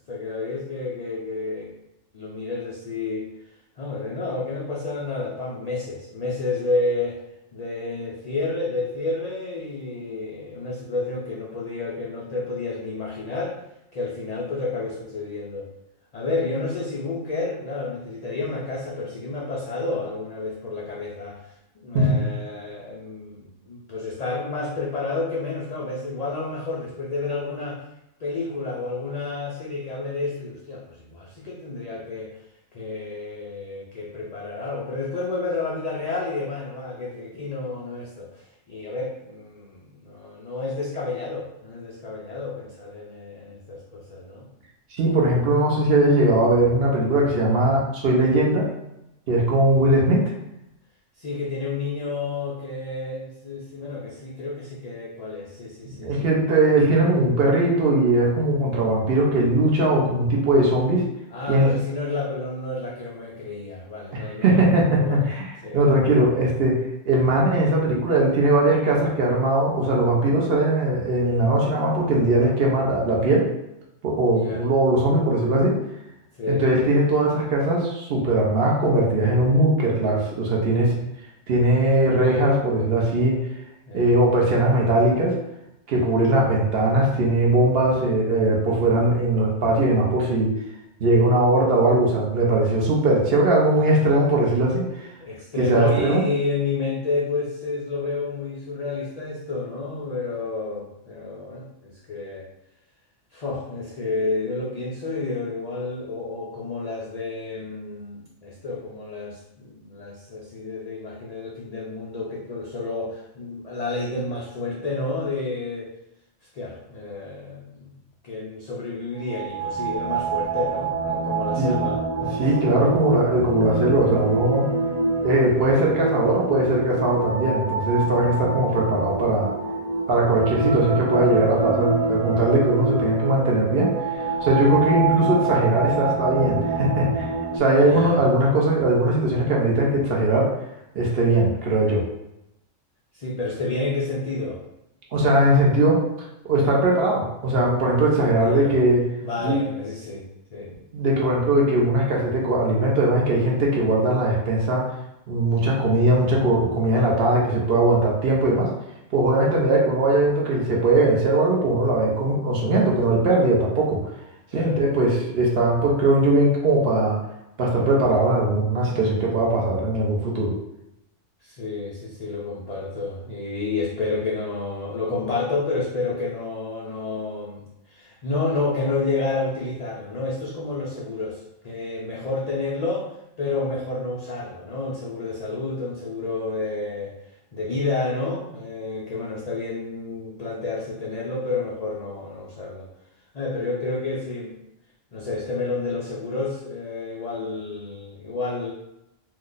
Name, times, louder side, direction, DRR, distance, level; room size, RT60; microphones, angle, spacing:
voice 1, 0.1-1.7 2.1-3.3 3.8-7.2 7.5-13.6 13.9-15.7 16.1-21.5 21.8-27.9 28.2-32.3 32.7-44.5 49.7-49.9 51.2-56.3 61.3-65.3 65.6-65.8 74.3-74.7 76.4-76.7 83.9-84.1 94.9-102.5 103.3-115.9 116.5-117.9 118.2-122.5 137.8-138.2 143.1-144.6 148.4-148.8 149.2-150.7 159.4-159.6 164.5-164.8 171.4-183.1 183.4-192.9 193.3-194.6 195.1-198.7, left 3 dB, 80° left, -4 dB, 0.3 m, -30 dB
voice 2, 44.9-48.7 49.3-50.2 55.9-61.0 61.5-61.7 64.1-66.8 67.1-73.5 74.0-75.8 76.5-80.9 81.5-83.4 83.9-85.3 85.9-90.5 91.0-95.1 95.6-96.2 121.6-121.8 122.4-124.7 125.2-129.5 130.1-133.9 134.4-140.5 140.9-142.0 145.1-146.0 146.5-149.1 149.4-149.6 150.9-154.9 155.3-158.7 159.1-164.0 164.5-167.2 167.6-170.6, right 1 dB, 55° right, -2 dB, 0.8 m, -20 dB
sound 1, 119.2-137.6, right 3 dB, 80° right, 0.3 m, -26 dB
2.7 x 2.1 x 3.8 m, 0.87 s
omnidirectional pair, 1.3 m